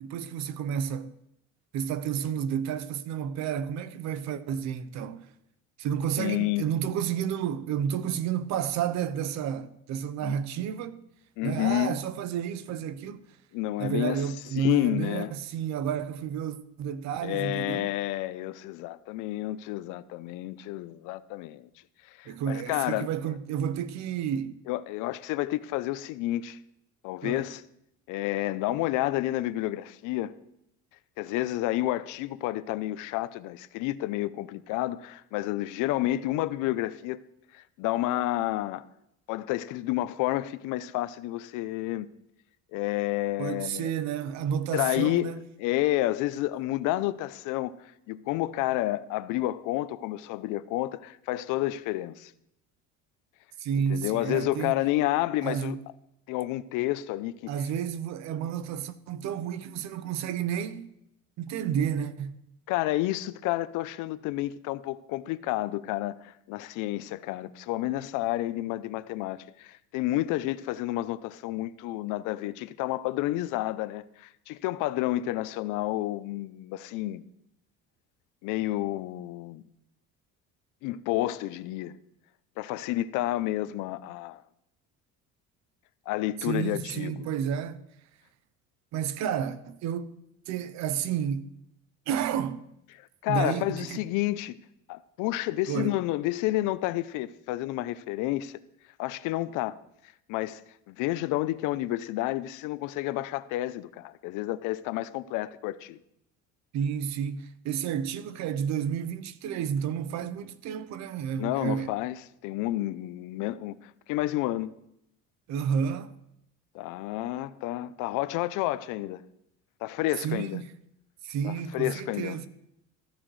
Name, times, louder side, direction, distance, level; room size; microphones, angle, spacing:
voice 1, 0.0-1.1 1.7-5.3 5.8-11.0 11.4-13.2 13.8-17.9 22.3-24.6 27.2-27.4 43.4-45.4 53.6-54.8 55.4-55.8 57.5-60.9 61.4-62.4 86.4-87.8 88.9-90.1 90.5-91.5 92.1-92.6 93.3-94.0 95.7-95.9 106.7-111.9 115.5-116.1 120.2-120.6 121.2-122.5, right 8 dB, 65° right, 0.8 m, -31 dB
voice 2, 6.2-6.6 10.2-10.4 11.4-12.0 13.5-14.2 14.6-15.3 17.2-21.7 22.2-23.1 24.7-26.6 27.0-27.6 28.1-30.3 31.2-37.2 37.5-38.8 39.3-42.1 42.7-43.9 44.7-45.3 45.6-47.7 48.1-52.3 53.7-55.8 56.3-57.5 62.7-77.2 78.4-79.6 80.8-81.9 82.6-84.4 86.1-87.3 93.0-94.6 94.9-98.5 99.0-99.7 100.3-100.6 100.9-106.0 111.4-112.2 112.4-114.7 116.7-119.2 119.8-120.6 121.4-122.4, left 16 dB, 80° left, 0.6 m, -30 dB
14.0 x 9.9 x 3.2 m
cardioid pair, 130°, 31 cm